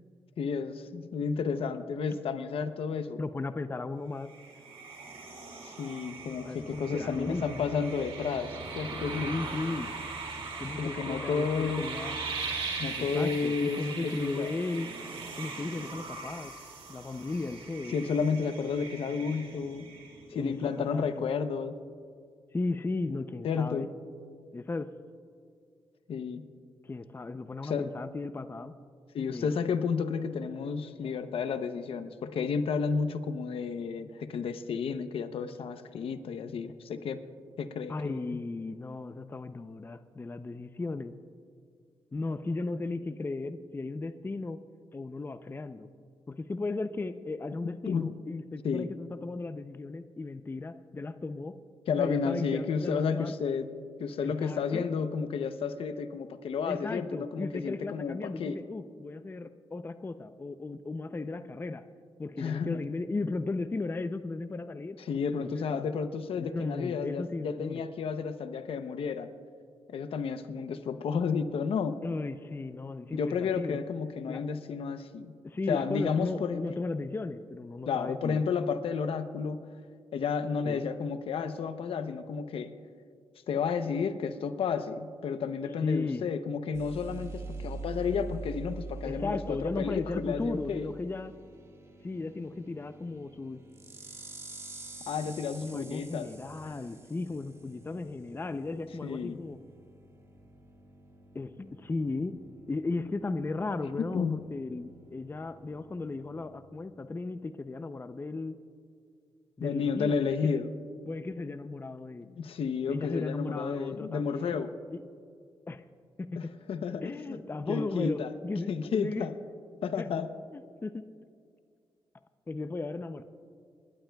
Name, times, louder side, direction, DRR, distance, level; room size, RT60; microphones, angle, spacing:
voice 1, 0.4-3.2 5.6-9.4 10.8-12.0 12.8-14.5 17.9-19.9 20.3-21.8 23.4-23.9 26.1-26.5 27.6-27.9 29.1-37.2 37.6-38.4 47.9-48.2 48.6-48.9 51.9-53.7 54.0-58.6 62.4-62.9 65.1-69.3 69.9-72.0 73.1-75.4 75.7-76.6 77.9-79.7 80.1-82.7 83.5-90.9 95.1-96.3 96.6-96.8 99.0-99.4 104.1-104.5 109.6-110.7 112.2-114.7 116.4-117.4 117.7-118.3 118.7-119.3 119.8-120.3, left 6 dB, 75° left, 10 dB, 0.7 m, -32 dB
voice 2, 3.2-4.3 6.4-7.7 9.2-9.9 10.6-12.2 13.0-14.9 15.4-16.5 16.9-18.2 20.3-21.3 22.5-23.9 24.5-24.9 26.8-28.7 29.3-29.6 37.9-41.1 42.1-44.6 44.9-45.9 46.3-51.5 51.9-53.3 54.2-54.8 56.7-61.8 62.2-65.0 65.4-65.6 66.4-67.8 72.0-73.8 74.3-74.4 75.4-78.4 80.7-80.8 85.8-86.2 89.0-91.3 92.0-93.6 95.6-99.6 101.3-102.4 102.7-108.5 109.6-110.6 111.1-112.3 112.9-114.6 114.9-115.0 115.7-115.8 116.2-116.5 117.0-119.3 120.0-120.1 120.5-121.1 122.5-123.2, left 3 dB, 25° left, 10 dB, 0.5 m, -35 dB
sound 1, 4.2-20.5, right 4 dB, 80° right, 2.4 m, -40 dB
sound 2, 86.7-106.5, right 3 dB, 30° right, 1.7 m, -46 dB
27.5 x 11.5 x 2.3 m, 2.2 s
cardioid pair, 80°, 10 cm